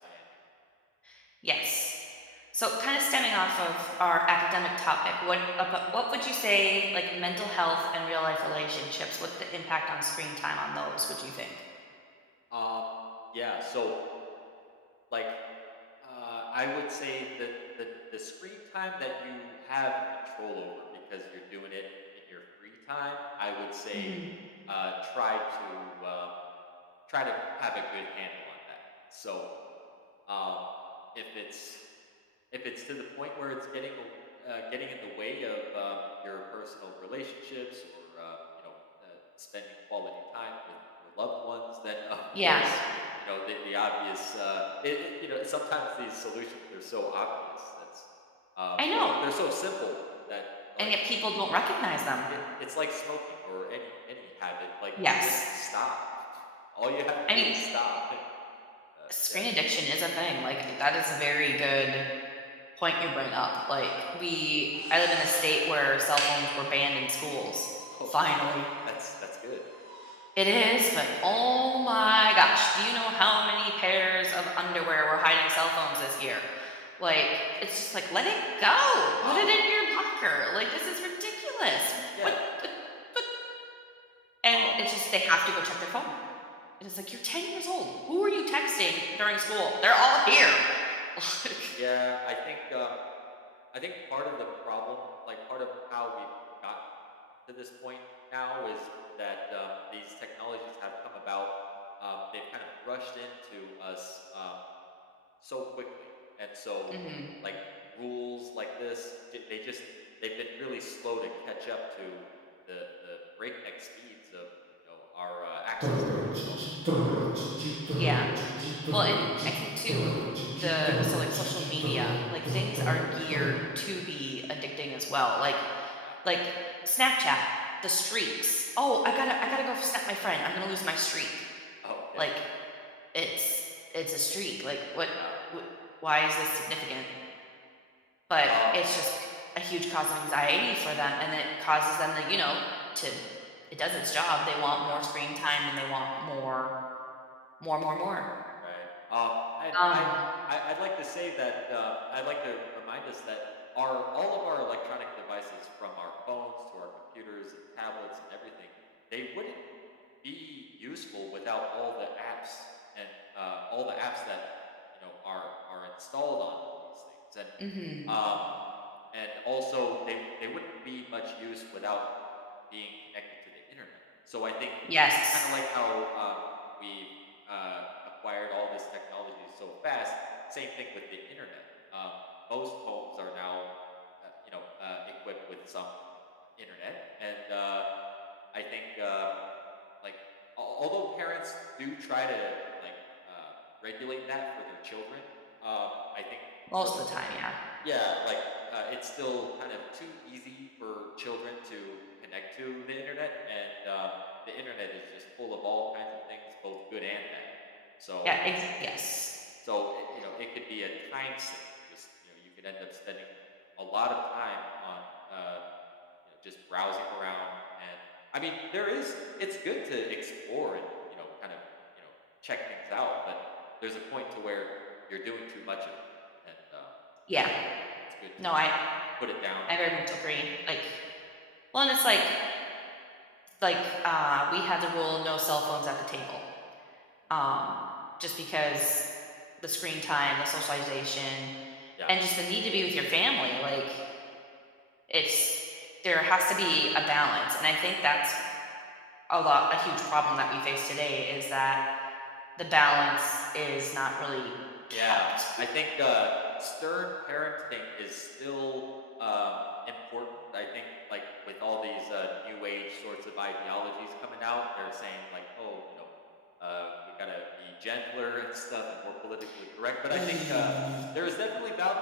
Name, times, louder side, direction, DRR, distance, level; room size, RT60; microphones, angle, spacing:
voice 1, 1.4-1.9 2.5-11.5 23.9-24.3 42.3-42.6 48.8-49.2 50.8-52.3 55.0-55.4 57.3-57.5 59.1-62.1 62.8-67.7 68.1-68.7 70.4-77.3 77.6-82.0 83.1-83.2 84.4-86.1 86.8-91.7 106.9-107.3 117.6-118.3 118.9-120.2 120.6-126.0 126.2-126.4 126.9-127.5 127.8-131.3 132.2-132.3 133.1-133.6 133.9-135.1 135.5-135.6 136.0-137.1 138.3-139.1 139.6-142.6 143.0-143.2 143.8-146.7 147.6-148.2 149.7-150.0 167.6-168.1 174.9-175.4 196.7-197.5 208.2-209.3 227.3-227.5 228.4-228.7 229.7-231.0 231.7-232.2 233.6-236.4 237.3-237.7 238.2-239.0 239.6-241.5 242.1-244.0 245.1-245.6 246.0-248.3 249.3-251.8 252.6-254.5 254.9-255.2 269.4-269.6 270.1-271.0, left 1 dB, 5° left, -1 dB, 0.7 m, -28 dB
voice 2, 12.5-12.8 13.3-13.9 15.1-15.4 16.0-17.5 17.8-17.9 18.1-19.9 20.3-20.8 21.1-21.8 22.3-24.2 24.7-26.3 27.1-28.8 29.1-29.5 30.3-30.6 31.1-31.8 32.6-34.1 34.4-36.0 36.2-38.4 38.6-38.7 39.0-39.2 39.5-39.6 39.9-40.5 41.2-42.8 43.3-48.0 48.6-50.0 50.3-50.4 50.7-50.9 52.3-53.2 53.4-54.9 55.2-56.0 56.3-56.4 56.7-58.2 59.0-59.5 64.0-64.1 68.0-68.1 68.4-68.5 68.9-69.6 79.2-79.5 82.2-82.4 84.5-84.7 91.8-92.9 93.7-95.0 95.3-96.3 96.6-96.8 97.5-98.0 98.3-98.9 99.2-100.1 100.4-100.9 101.3-101.5 102.0-104.5 105.4-106.1 106.4-106.9 107.4-107.5 107.9-109.8 110.2-112.2 112.7-114.4 114.9-116.0 116.4-116.7 126.0-126.2 131.8-132.3 135.2-135.3 138.4-138.7 141.7-141.8 144.9-145.0 148.6-150.1 150.5-153.4 153.7-156.9 157.1-158.7 159.1-159.5 160.2-162.7 162.9-163.1 163.3-164.4 165.0-166.6 167.3-167.5 168.1-168.4 169.1-172.0 172.7-173.2 173.7-174.0 174.3-174.7 175.4-176.4 176.8-177.1 177.5-177.9 178.2-178.9 179.1-180.1 180.5-181.6 181.9-182.1 182.5-183.6 184.2-185.9 186.7-187.9 188.5-189.3 190.0-190.1 190.6-192.5 192.8-192.9 193.2-193.5 193.8-195.2 195.6-196.4 196.8-196.9 197.8-198.4 198.7-202.0 202.3-204.1 204.5-207.5 208.0-208.3 209.6-211.6 211.9-212.7 213.1-213.2 213.8-215.0 215.3-215.6 216.4-217.5 217.8-218.0 218.3-219.1 219.4-220.8 221.2-221.6 222.0-222.1 222.4-222.6 222.9-223.3 223.8-224.6 225.1-225.9 226.4-226.9 228.4-228.5 229.2-229.7 242.0-242.1 254.9-256.3 256.6-258.8 259.2-259.6 259.9-260.3 260.5-266.1 266.6-266.9 267.2-270.8 271.1-271.9, left 4 dB, 45° left, 3 dB, 0.5 m, -35 dB
sound 1, 63.7-64.0 64.5-65.5 65.9-66.3 66.8-70.2 70.6-70.7 71.2-73.5, right 3 dB, 70° right, 1.7 m, -41 dB
sound 2, 115.8-119.5 119.9-122.2 122.4-123.0 123.3-123.5, right 1 dB, 30° right, 1.7 m, -30 dB
10.5 x 7.6 x 2.9 m, 2.3 s
head